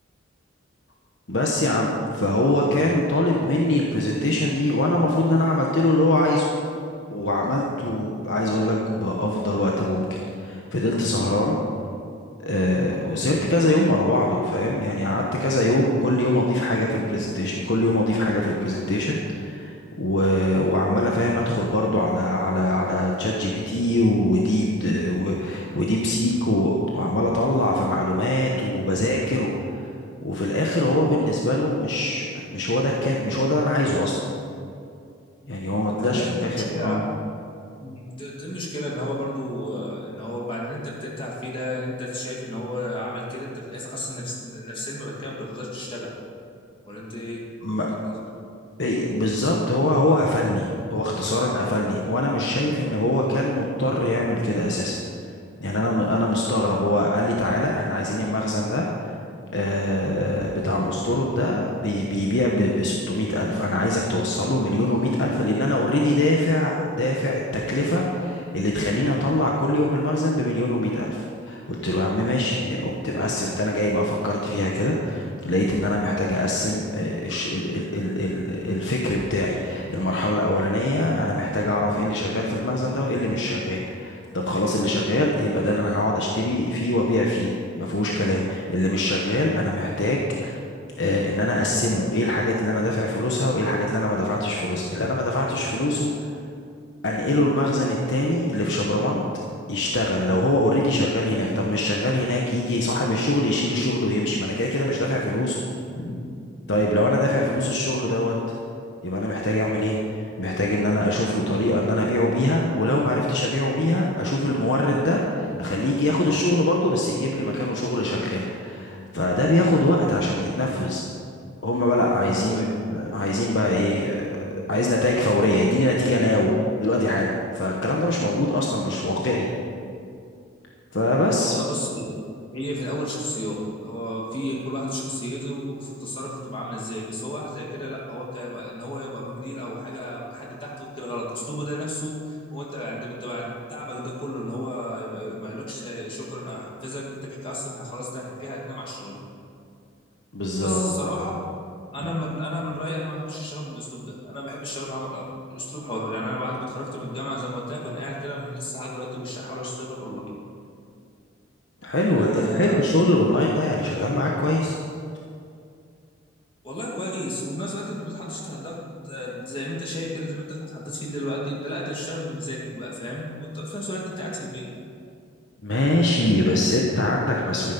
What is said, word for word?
بس يا عم، فهو كان طالب مني البرزنتيشن دي، وانا المفروض ان انا عملت له اللي هو عايزه، وعملته عايز اقول لك بافضل وقت ممكن. فضلت سهران، آه وسهرت كذا يوم ورا بعض، فاهم يعني، قعدت كذا يوم كل يوم اضيف حاجه في البرزنتيشن، كل يوم اضيف حاجه في البرزنتيشن، و... وعمال فاهم ادخل برضو على على على تشات جي بي تي وديب و- وديب سيك، و- وعمال اطلع في معلومات وبذاكر، وفي الاخر هو بالنسبه له مش مش هو ده كان مش هو ده اللي انا عايزه اصلا. يعني هو ما طلعش في الاخر. اه. دي دي المشكله ان هو برضو آه، ان هو بعد ان انت بتتعب فيه ده، انت شايف ان هو عمل كده، انت في الاخر اصلا نفس نفسيا بعد كده ما بتقدرش تشتغل. ولا انت ايه من ما وجهه نظرك؟ إيه بالظبط، هو هو قفلني، هو اختصارا قفلني، وانا مش شايف ان هو كان مضطر يعمل كده اساسا. يعني انا انا مستغرب، هو قال لي تعالى احنا عايزين المخزن ده، آه، بتاع الاسطول ده بي- بيبيع ب ستمائة ألف، أنا عايزك توصل له مليون و100 ألف، لأن أنا أوريدي دافع دافع التكلفة اللي تخليني أطلع كل يوم المخزن بمليون و100 ألف. قلت له يا عم ماشي، قمت مقسم، أنا جاي بقى فكرت فيها كده، لقيت إن أنا محتاج أقسم آه، الش- ال- ال- ال- الفكر بتاعي. المرحلة الأولانية أنا محتاج أعرف إيه اللي شغال في المخزن ده وإيه اللي مش شغال. طب خلاص، اللي شغال يبقى ده اللي أنا هقعد أشتري فيه وأبيع فيه، مفيهوش كلام. اللي مش شغال انا محتاج آه، ان انا اقسمه، ايه الحاجات اللي انا دافع فلوسها وايه الحاجات اللي انا ما دفعتش فلوسها. اللي انا ما دفعتش فلوسه انقله المخزن التاني اللي في شبرمنت يشتغل، لو هو اوريدي شغال هناك. طب مش شغال هناك، يجي صاحب الشغل يشيل شغله ويمشي، ما انا كده كده مش دافع فلوسه. طيب لو انا دافع فلوس الشغل دوت، يبقى انا محتاج اعمل ايه؟ محتاج ان انا اشوف له طريقه ان انا ابيعه بيها، ولو ما عرفتش ابيعه بيها اشوف المورد ده اخليه يجي ياخد الشغل برضه، بس يجيب لي مكانه شغل شغال. فده بياخد وقت عشان يتنفذ. هم بقى لا، عايزين عايزين بقى ايه؟ عايز نتائج فوريه، يديني نتيجه ناو دلوقتي حالا، فالكلام ده مش موجود اصلا، مش واقعي. والله فبس. بص، هي في الاول شخصيات، هو في كل واحد شخصيته في التصرف بتبقى عامله ازاي. بس هو واحد زي كده لا، هو كيبقى ان هو يبقى مدير او حاجه حد تحته كده غلط، اسلوبه ده نفسه. هو انت انت بتبقى تعبك ده كله ان هو يبقى ما يقولكش شكرا انا هحفزك، انت كده اصلا خلاص ده كده هتنام على الشغل. بس بالظبط. الصراحه انا من انا من رايي انا ما بحبش الشباب بالاسلوب ده، انا بحب الشباب عم- اسلوب حر. يعني انا بعد ما اتخرجت من الجامعه زي ما قلت لك، انا قاعد كده من لسه لحد دلوقتي مش هحاول اشتغل اونلاين. حلو ده، حلو أه. الشغل الاونلاين ده، يعني شغال معاك كويس. والله كويس، وفي نفس الوقت انت ما بتتحطش تحت ضغط. آه، زي ما انت شايف كده، زي ما انت اتحطيت فيه دلوقتي، انت لا تشتغل بمزاجك بقى، فاهم؟ وانت في نفس الوقت انت قاعد في البيت. ماشي، بس انت عندك مسؤولية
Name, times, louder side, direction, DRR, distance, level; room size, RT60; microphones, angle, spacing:
voice 1, 1.3-6.5 7.1-11.6 12.4-29.9 30.2-34.3 35.5-37.0 47.6-47.9 48.8-55.0 55.6-59.2 59.5-87.5 87.8-90.6 91.0-96.1 97.0-99.2 99.7-105.6 106.7-108.3 109.0-121.0 121.6-124.3 124.7-129.5 130.9-131.5 150.3-151.0 152.0-152.1 161.8-164.8 175.6-177.7, left 1 dB, 65° left, -1 dB, 1.2 m, -23 dB
voice 2, 35.9-37.0 37.8-46.1 46.8-48.2 105.9-106.1 122.5-122.7 131.4-132.0 132.5-149.1 150.6-151.3 151.9-160.2 162.1-162.8 166.6-168.8 169.0-174.7 176.5-176.6, left 1 dB, 25° left, -3 dB, 2.2 m, -32 dB
13.5 x 10.5 x 5.4 m, 2.3 s
head